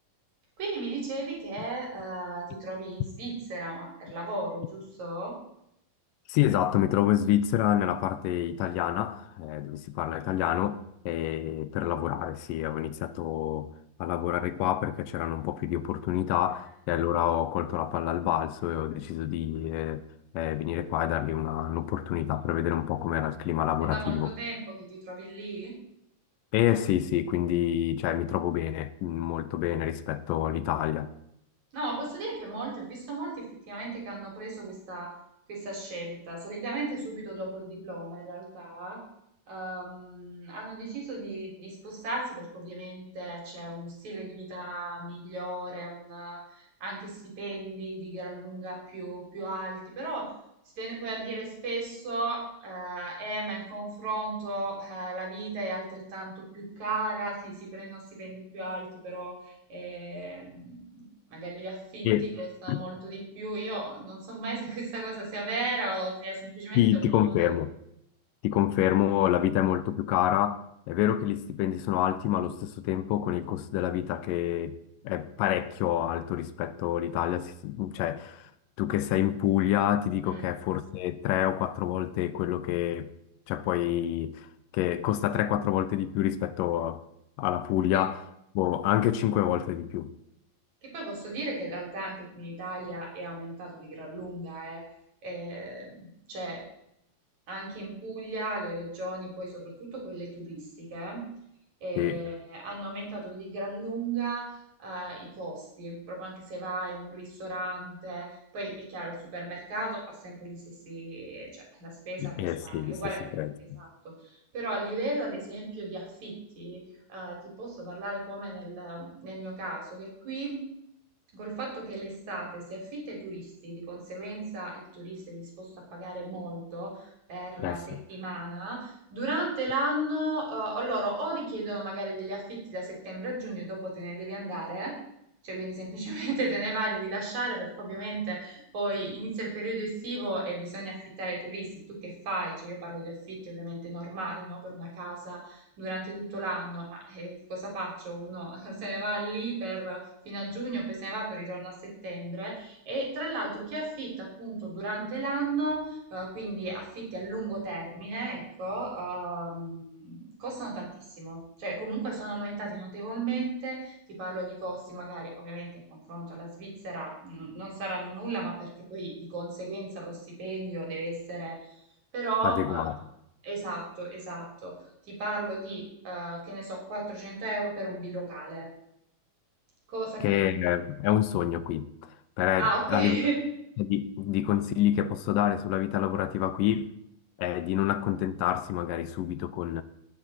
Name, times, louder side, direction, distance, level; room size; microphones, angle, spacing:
voice 1, 0.6-5.4 23.9-24.6 24.9-25.7 31.7-35.2 35.5-39.1 39.5-50.3 50.8-67.5 80.3-80.5 90.8-94.8 95.2-96.6 97.5-101.3 101.8-113.3 113.8-113.9 114.2-116.8 117.1-120.6 121.3-135.0 135.4-171.8 172.1-173.0 173.4-174.8 175.0-178.7 179.9-180.5 182.6-183.3, right 2 dB, 55° right, 5.2 m, -35 dB
voice 2, 6.3-13.7 14.0-20.0 20.3-24.3 26.5-31.1 62.1-62.3 62.7-62.8 66.8-67.7 68.4-74.8 75.0-78.5 78.8-83.1 83.5-84.5 84.7-87.0 87.4-88.2 88.6-90.1 102.0-102.2 112.2-113.0 113.3-113.8 127.6-128.0 172.4-172.9 180.2-181.9 182.4-183.2 183.8-186.9 187.4-189.8, left 12 dB, 85° left, 2.3 m, -27 dB
19.0 x 9.7 x 4.4 m
omnidirectional pair, 3.9 m